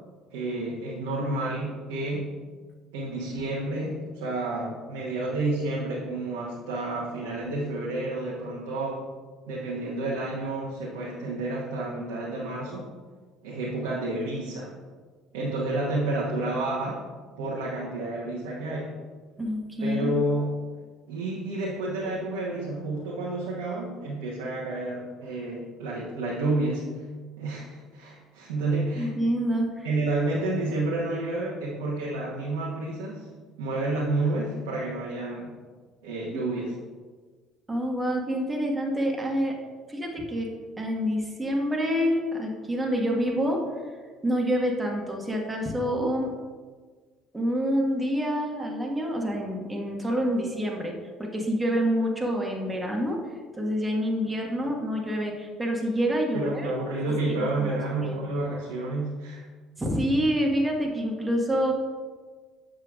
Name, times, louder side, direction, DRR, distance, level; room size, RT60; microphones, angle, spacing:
voice 1, 0.3-2.3 2.9-9.0 9.5-12.9 13.4-14.7 15.3-17.0 17.4-18.9 19.8-20.6 21.1-27.0 27.4-29.1 29.8-33.3 33.6-35.6 36.0-36.7 54.6-54.7 56.3-59.5, right 2 dB, 80° right, -5 dB, 1.1 m, -30 dB
voice 2, 19.4-20.2 29.0-29.9 36.3-36.4 37.7-39.6 39.9-43.7 44.2-46.3 47.3-50.9 51.2-56.7 57.3-58.2 59.8-61.7, equal, 15° right, 0 dB, 1.6 m, -27 dB
7.4 x 6.6 x 2.5 m, 1.5 s
hypercardioid pair, 65°, 0 cm